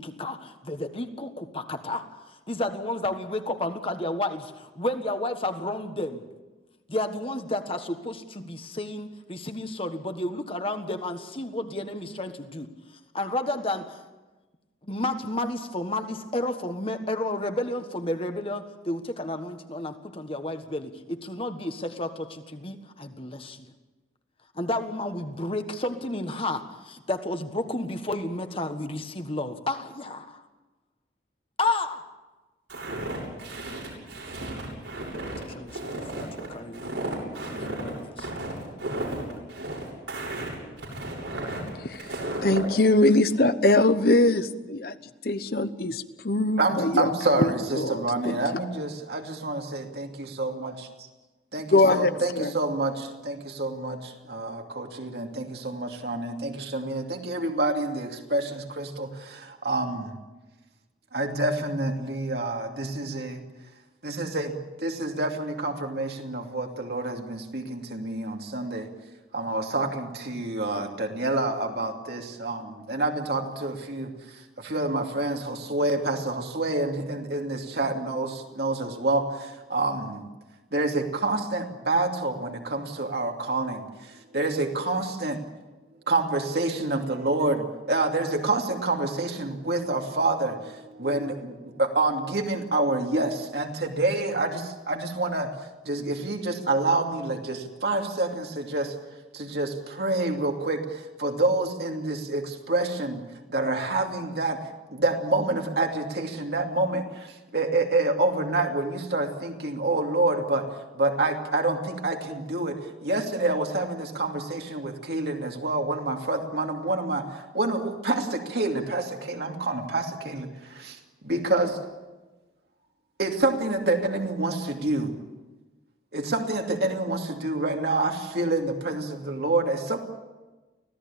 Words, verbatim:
These are the ones that we wake up and look at their wives when their wives have wronged them. They are the ones that are supposed to be saying, receiving sorry, but they will look around them and see what the enemy is trying to do. And rather than match malice for malice, error for error, rebellion for rebellion, they will take an anointing on and put on their wife's belly. It will not be a sexual touch, it will be, I bless you. And that woman will break something in her that was broken before you met her, will receive love. Ah, yeah. Thank you, Minister Elvis. The agitation is proved. I'm, I'm sorry, Sister Ronnie. Let me just, I just want to say thank you so much. Thank you, Go so, ahead, thank sir. you so much. Thank you so much, uh, Coach Eden. And thank you so much, Ronnie. And thank you, Shamina. Thank you, everybody in the expressions, Crystal. Um, I definitely, uh, this is a, this is a, this is definitely confirmation of what the Lord has been speaking to me on Sunday. Um, I was talking to uh, Daniela about this, um, and I've been talking to a few, a few of my friends, Josue, Pastor Josue, in, in, in this chat knows knows as well. Um, there is a constant battle when it comes to our calling. There is a constant conversation of the Lord. Uh, there's a constant conversation with our Father when on giving our yes. And today, I just I just want to just if you just allow me like just five seconds to just. to just pray real quick for those in this expression that are having that that moment of agitation, that moment uh, uh, overnight when you start thinking, oh Lord, but but I, I don't think I can do it. Yesterday I was having this conversation with Kaylin as well. One of my brother, one of, one of my one of Pastor Kaylin, Pastor Kaylin, I'm calling him Pastor Kaylin, because it's something that the enemy wants to do. It's something that the enemy wants to do right now. I feel in the presence of the Lord. It's some,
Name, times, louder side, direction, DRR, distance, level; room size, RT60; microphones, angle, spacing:
voice 1, 0.0-6.2 6.9-12.7 13.1-14.0 14.8-23.6 24.5-30.4 31.6-32.0 35.1-37.0 37.4-38.3, left 1 dB, 30° left, 7 dB, 1.5 m, -31 dB
Walk footsteps, 32.7-42.7, right 1 dB, 90° right, 7.5 m, -34 dB
voice 2, 42.4-45.0 45.2-48.4 51.7-52.5, left 2 dB, 55° left, 11 dB, 1.0 m, -22 dB
voice 3, 46.6-50.9 51.5-60.2 61.1-63.4 64.0-68.9 69.3-74.1 74.6-80.2 80.7-83.8 84.3-85.4 86.1-98.9 99.3-103.2 103.5-104.6 104.9-110.7 110.9-121.0 121.2-121.8 123.2-125.1 126.1-130.0, right 2 dB, 65° right, 2 dB, 2.7 m, -27 dB
25.0 x 16.5 x 8.7 m, 1.2 s
head